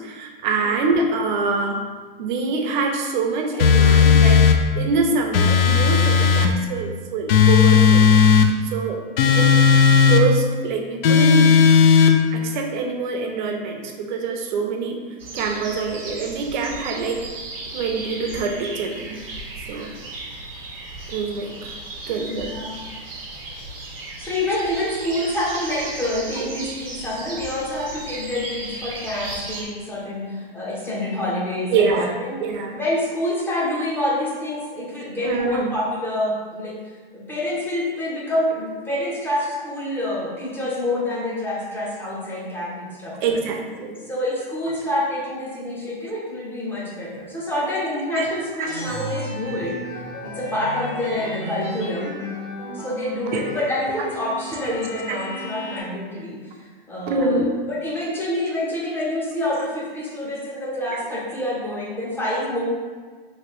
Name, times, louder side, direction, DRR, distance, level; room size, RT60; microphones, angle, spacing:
voice 1, 0.0-1.8 2.2-8.1 8.6-9.5 10.0-11.5 12.3-15.0 15.3-17.3 17.7-19.2 19.7-19.9 21.1-21.8 22.1-22.5 26.4-26.5 31.7-32.1 32.4-32.7 35.2-35.7 43.2-44.0 48.2-48.3 48.6-48.7 53.3-53.4 54.6-54.7 55.1-55.2 57.1-57.5 60.9-61.0, right 4 dB, 55° right, 2 dB, 0.6 m, -25 dB
sound 1, 3.6-4.6 5.3-6.5 7.3-8.5 9.2-10.3 11.0-12.2, left 6 dB, 75° left, 0.5 m, -14 dB
voice 2, 9.1-9.6 22.3-22.8 24.2-32.4 32.7-43.4 44.1-52.2 52.7-62.6, left 1 dB, 5° left, -5 dB, 0.5 m, -27 dB
sound 2, 15.2-29.7, right 2 dB, 75° right, 1.0 m, -35 dB
sound 3, 48.6-55.8, equal, 55° left, 1.4 m, -34 dB
3.0 x 2.7 x 3.0 m, 1.5 s
hypercardioid pair, 135°, 29 cm